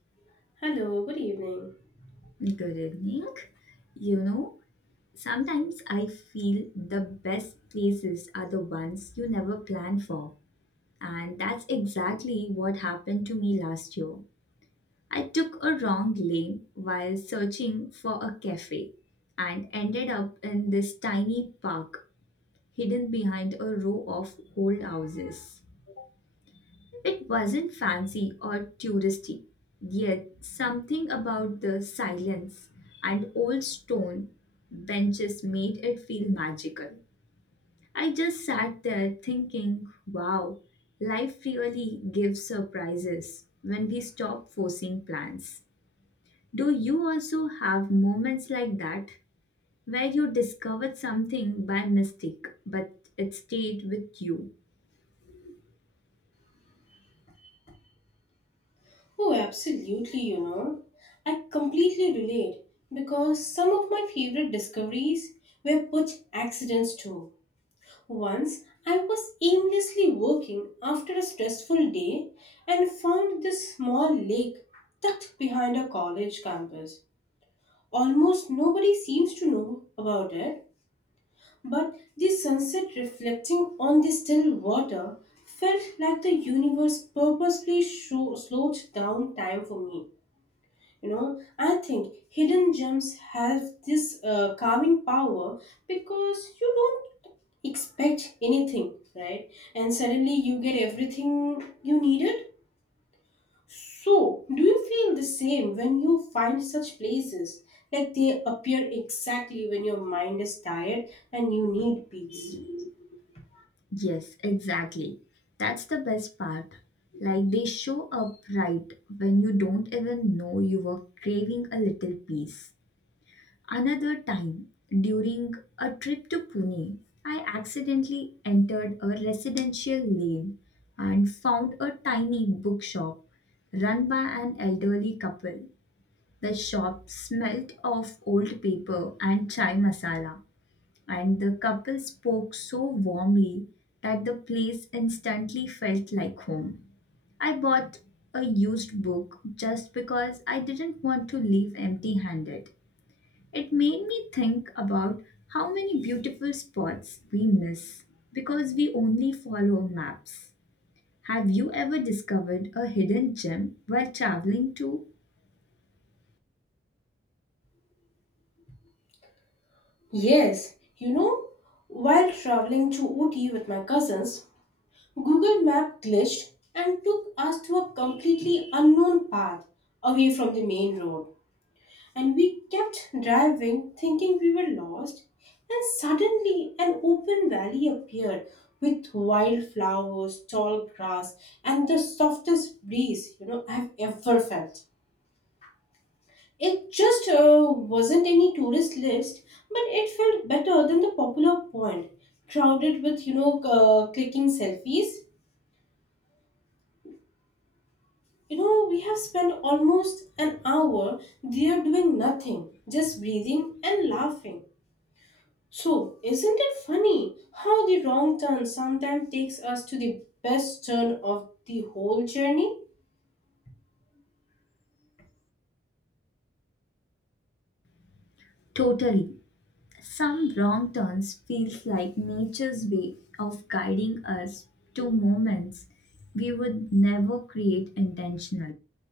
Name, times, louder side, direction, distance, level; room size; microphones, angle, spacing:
voice 1, 0.6-1.7 59.2-60.8 61.3-62.5 62.9-65.3 65.6-67.2 68.1-68.6 68.9-72.2 72.7-74.5 75.0-76.9 77.9-80.6 81.6-81.9 82.2-85.1 85.6-90.0 91.0-92.1 92.3-95.5 95.9-97.0 97.6-102.4 103.7-107.5 107.9-111.0 111.3-112.9 170.1-170.7 171.0-171.5 171.9-174.4 175.2-176.4 176.7-179.6 180.0-181.2 182.1-185.1 185.7-188.4 188.8-194.6 196.6-199.3 199.7-202.1 202.5-205.2 208.5-210.1 210.4-214.6 215.7-220.1 220.4-221.4 221.7-222.7, left 2 dB, 35° left, 1.2 m, -25 dB
voice 2, 2.4-3.4 4.0-4.5 5.2-7.4 7.7-10.3 11.0-14.2 15.1-18.8 19.4-21.8 22.8-24.3 24.6-25.4 27.0-29.4 29.8-30.2 30.6-32.5 33.0-34.2 34.7-37.0 37.9-40.5 41.0-43.3 43.6-45.4 46.5-49.0 49.9-52.3 52.7-52.8 53.2-54.5 55.3-55.4 112.3-112.8 113.9-115.1 115.6-116.6 117.1-118.8 119.2-122.5 123.7-124.6 124.9-126.9 127.2-130.5 131.0-133.1 133.7-135.7 136.4-140.4 141.1-143.6 144.0-146.8 147.4-147.9 148.3-152.6 153.5-155.1 155.5-157.0 157.3-157.9 158.3-160.1 161.2-165.0 228.8-229.3 230.1-233.1 233.4-234.6 235.0-235.7 236.3-238.7, left 1 dB, 70° left, 0.6 m, -28 dB
4.5 x 3.2 x 2.8 m
head